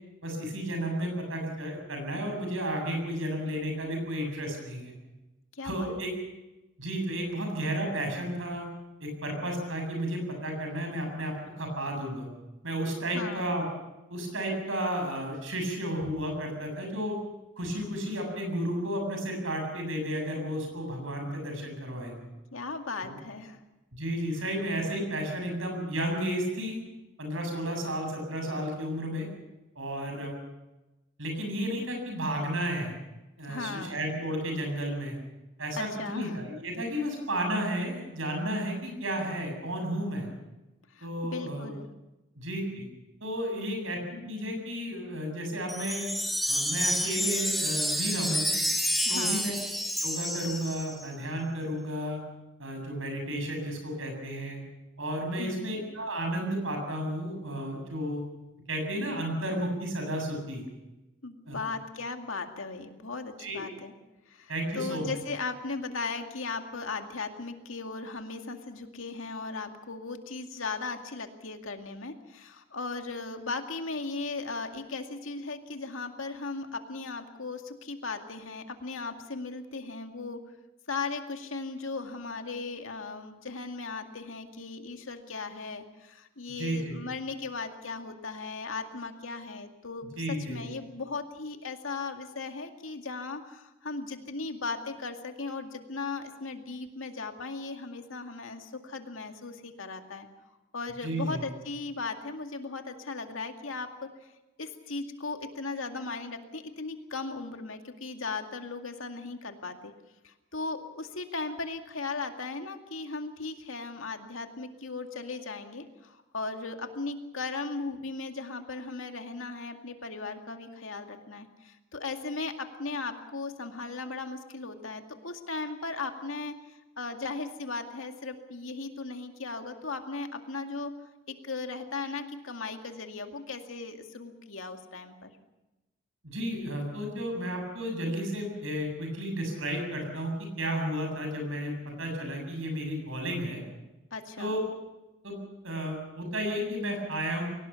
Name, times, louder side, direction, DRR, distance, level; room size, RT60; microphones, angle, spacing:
voice 1, 0.2-4.9 5.6-6.1 6.8-8.7 9.0-12.3 12.6-13.6 14.1-17.2 17.6-22.1 23.0-23.1 23.9-26.8 27.2-29.3 29.8-30.3 31.2-32.9 33.4-35.2 35.6-40.3 41.0-41.7 42.4-42.9 43.2-46.1 46.5-48.5 49.1-49.5 50.0-52.2 52.6-54.6 55.0-58.2 58.7-60.6 61.5-61.6 63.4-63.6 64.5-65.1 86.5-87.0 90.2-90.6 101.0-101.4 136.2-143.6 144.4-144.6 145.2-145.4 145.6-147.4, equal, 80° right, 3 dB, 7.5 m, -32 dB
voice 2, 5.5-6.2 13.1-13.5 22.5-23.6 33.5-34.0 35.8-36.4 40.9-41.9 49.0-49.5 55.4-55.7 61.2-63.9 64.3-80.4 80.9-100.3 100.7-104.3 104.6-109.9 110.2-130.9 131.3-135.3 144.1-144.6, left 3 dB, 85° left, 5 dB, 2.2 m, -37 dB
Wind chime, 45.7-51.1, equal, ahead, 1.8 m, -29 dB
23.0 x 18.5 x 7.0 m, 1.0 s
head